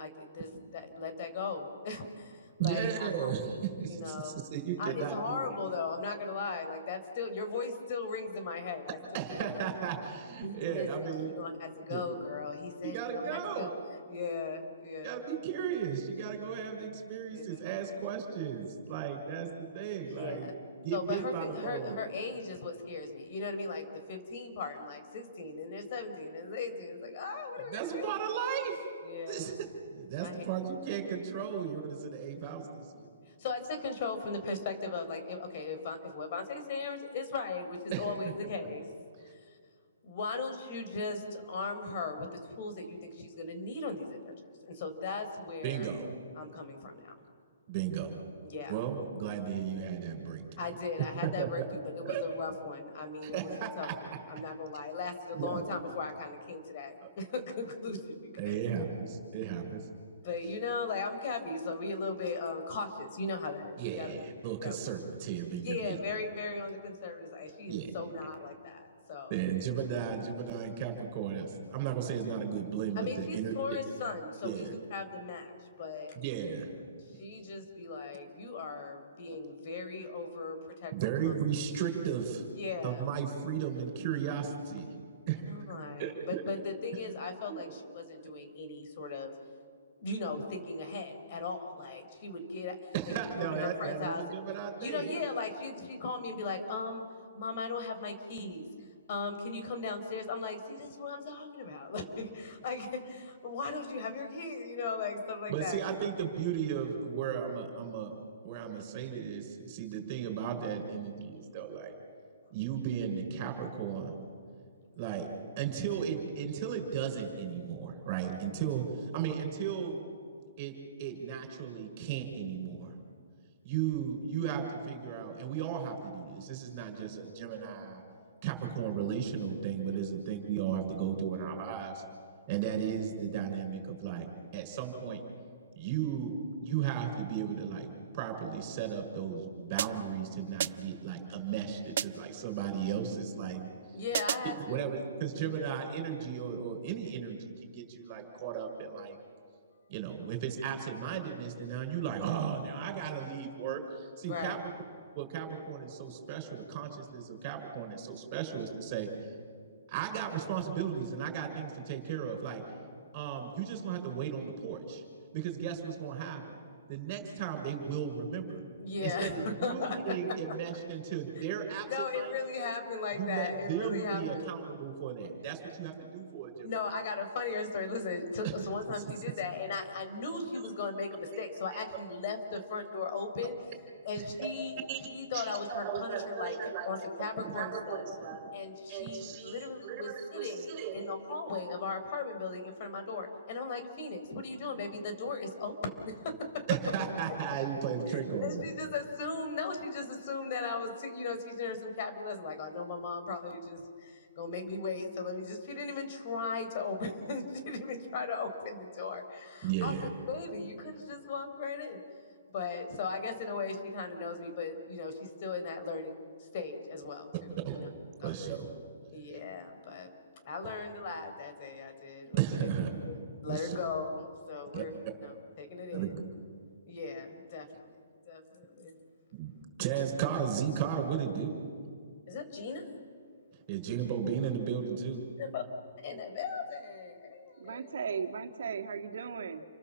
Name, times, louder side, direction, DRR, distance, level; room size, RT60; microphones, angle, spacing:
voice 1, 0.0-3.3 3.8-4.4 4.8-9.7 10.4-13.7 14.1-15.2 17.3-17.6 20.0-20.5 20.9-28.1 29.0-29.6 30.2-30.4 33.4-38.9 40.0-44.3 44.6-45.9 46.4-47.1 48.4-48.7 50.6-51.6 51.9-58.6 60.2-64.3 64.6-64.8 65.5-69.3 73.0-75.5 75.8-76.2 77.2-80.9 81.2-81.3 82.6-83.0 85.3-89.3 90.0-92.8 93.1-94.2 94.8-97.0 97.3-98.7 99.1-105.8 118.5-118.7 143.9-144.9 145.3-145.5 154.2-154.6 168.8-170.1 171.9-174.5 176.6-183.5 184.0-184.7 185.1-186.5 186.8-188.0 188.5-196.6 198.1-210.0 210.3-212.0 212.5-217.9 218.2-218.3 219.1-220.2 220.4-224.9 225.2-226.1 226.9-229.0 232.3-232.9 235.4-235.6 236.0-237.9, left 4 dB, 45° left, 7 dB, 4.3 m, -38 dB
voice 2, 2.6-5.5 9.1-11.3 11.9-12.1 12.8-13.7 15.0-20.5 20.8-22.0 27.7-28.8 29.3-29.5 29.9-33.1 37.9-38.1 45.6-46.1 47.7-48.1 48.7-50.6 51.0-51.7 52.0-52.2 53.2-54.0 55.3-55.6 57.0-57.1 58.4-59.9 63.8-66.0 67.7-67.9 69.3-73.8 74.4-74.7 76.1-76.7 80.9-82.5 82.8-84.9 85.3-85.5 86.0-86.4 87.5-87.6 92.9-95.1 105.5-108.1 108.4-111.9 112.5-114.1 114.9-115.3 115.6-118.8 119.1-120.0 120.6-122.9 123.6-128.0 128.4-132.0 132.5-134.3 134.5-135.2 135.8-137.9 138.1-143.6 144.4-149.2 149.9-154.6 155.2-159.1 159.9-162.6 163.1-165.0 165.3-166.6 166.9-168.6 169.0-169.4 169.7-172.3 172.6-172.7 173.2-176.7 181.3-181.4 181.7-181.8 184.2-184.3 184.9-185.0 185.3-186.9 187.4-188.5 188.9-191.0 196.7-198.7 209.6-210.1 217.6-217.8 218.2-218.7 220.6-220.7 222.3-222.9 223.5-223.8 224.7-224.8 225.9-226.2 229.3-229.5 229.8-231.6 233.7-235.2, right 8 dB, 35° right, 4 dB, 6.3 m, -35 dB
sound 1, 139.8-140.2 140.6-141.0 142.0-142.4 144.1-144.6, right 9 dB, 55° right, 0.7 m, -34 dB
voice 3, 237.6-239.6, right 6 dB, 70° right, 4 dB, 2.1 m, -36 dB
30.0 x 24.5 x 7.6 m, 2.1 s
hypercardioid pair, 155°, 0 cm